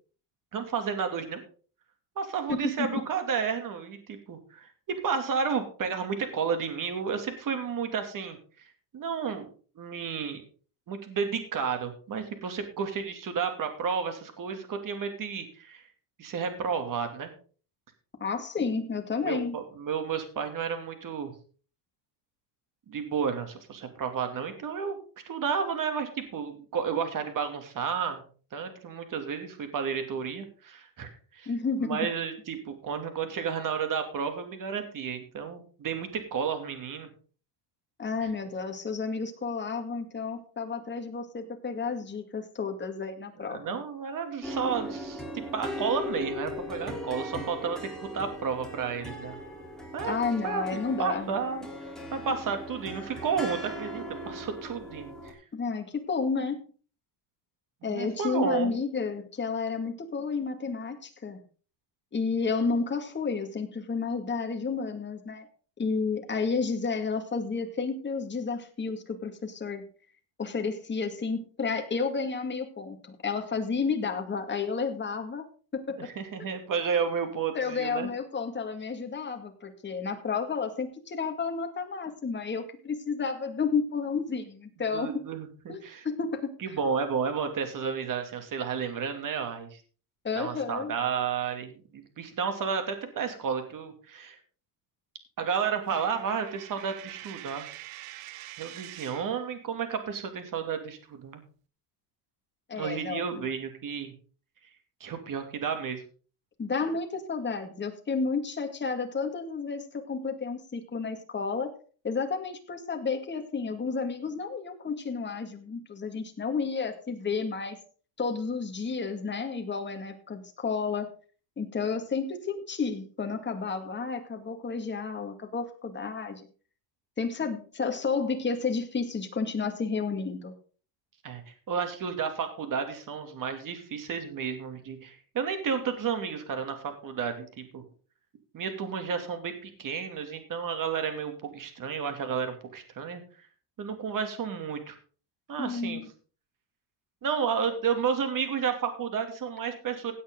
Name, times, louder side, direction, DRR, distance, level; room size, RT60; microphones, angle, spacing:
voice 1, 0.5-1.4 2.2-8.4 8.9-9.5 9.8-10.4 10.9-15.8 16.2-17.3 19.2-21.3 22.9-25.0 25.2-28.2 28.5-31.5 31.8-37.1 43.4-49.4 49.9-50.2 50.4-51.7 52.1-55.4 57.8-58.7 76.0-78.1 84.9-86.0 86.6-89.8 90.3-94.4 95.4-97.6 98.6-101.4 102.7-104.1 105.0-106.0 131.2-137.8 138.5-143.2 143.8-144.9 145.5-146.0 147.2-150.1, right 6 dB, 40° right, 7 dB, 2.8 m, -32 dB
voice 2, 2.5-3.0 18.2-19.6 31.5-32.1 38.0-43.7 50.0-51.3 55.5-56.6 57.8-61.4 62.1-65.5 65.8-69.8 70.4-75.4 75.7-76.0 77.5-85.2 85.7-86.7 90.2-90.9 102.7-103.4 106.6-111.7 112.0-117.8 118.2-121.1 121.6-126.5 127.2-130.5 145.6-146.1, left 5 dB, 20° left, 5 dB, 2.2 m, -31 dB
sound 1, 44.4-55.3, left 1 dB, ahead, 3.2 m, -38 dB
Coin (dropping), 95.9-99.4, right 15 dB, 80° right, 1.2 m, -45 dB
16.5 x 8.6 x 3.9 m, 0.40 s
cardioid pair, 125°, 50 cm